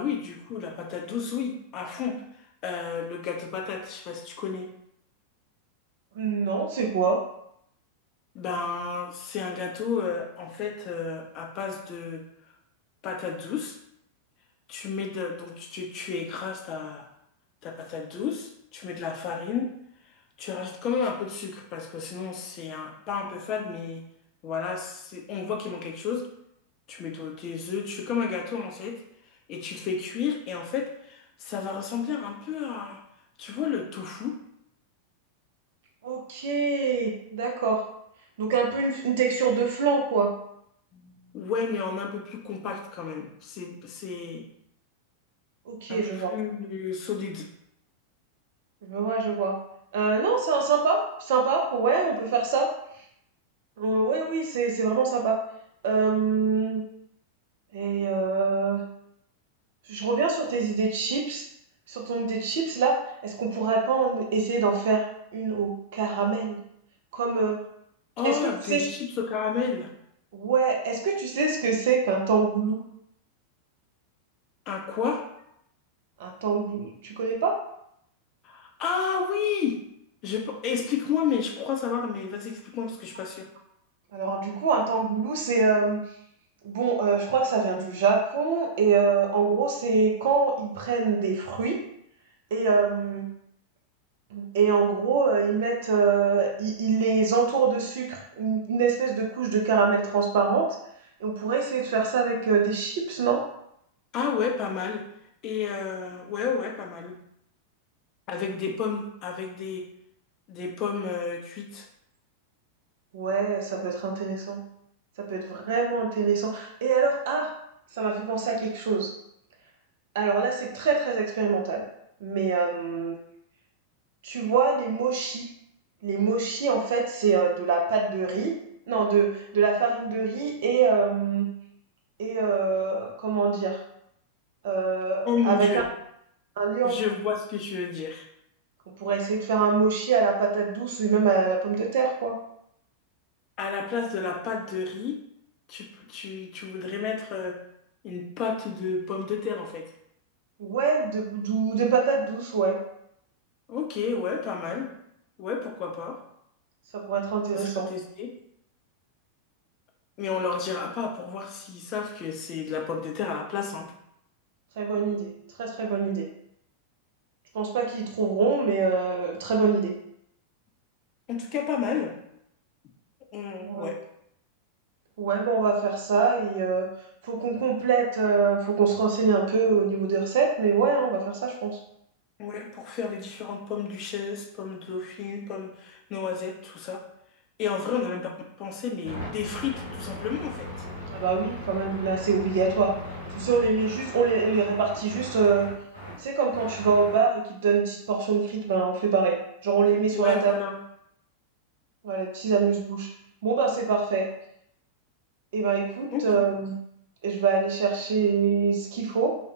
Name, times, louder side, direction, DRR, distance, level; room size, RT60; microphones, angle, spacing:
voice 1, 0.0-2.2 2.6-4.7 8.3-12.3 13.0-13.8 14.7-17.1 17.6-19.7 20.4-24.0 24.4-26.3 26.9-29.0 29.5-33.0 33.4-34.4 40.9-44.5 45.9-47.5 68.2-69.9 74.7-75.3 78.4-79.8 80.2-83.5 104.1-105.1 105.4-107.2 108.3-109.9 110.5-111.9 135.3-135.9 136.8-138.3 143.6-145.2 145.7-147.6 148.0-149.9 153.7-154.9 155.4-156.2 157.5-158.4 160.2-163.9 171.3-172.2 173.3-174.0 182.4-187.0 187.6-190.9 200.1-200.7 206.1-206.4, left 6 dB, 35° left, 2 dB, 0.4 m, -31 dB
voice 2, 6.2-7.2 36.0-37.9 38.4-40.3 45.7-46.3 48.8-49.5 49.9-52.7 53.8-55.4 55.8-56.8 57.7-58.8 59.9-61.5 61.9-65.1 65.3-66.6 67.1-67.6 68.2-68.4 68.7-68.8 70.3-72.8 76.2-77.6 84.1-86.0 86.6-91.8 92.5-93.3 94.3-100.8 101.2-103.4 113.1-114.6 115.2-117.5 117.9-119.1 120.1-121.8 122.2-123.2 124.2-125.5 126.0-128.5 128.9-131.5 132.2-133.8 134.6-135.8 136.6-137.0 139.0-142.4 150.6-152.8 156.9-157.9 164.8-165.3 165.6-166.3 167.5-169.9 173.6-173.9 175.2-176.9 177.2-181.8 191.1-192.9 193.3-195.7 196.2-200.5 202.0-203.1 203.4-204.3 205.5-206.7 207.2-209.4, right 5 dB, 55° right, 2 dB, 0.4 m, -24 dB
sound 1, 189.0-197.2, left 1 dB, 85° right, 1.0 m, -38 dB
2.3 x 2.1 x 2.8 m, 0.73 s
figure-of-eight pair, 90°, 0 cm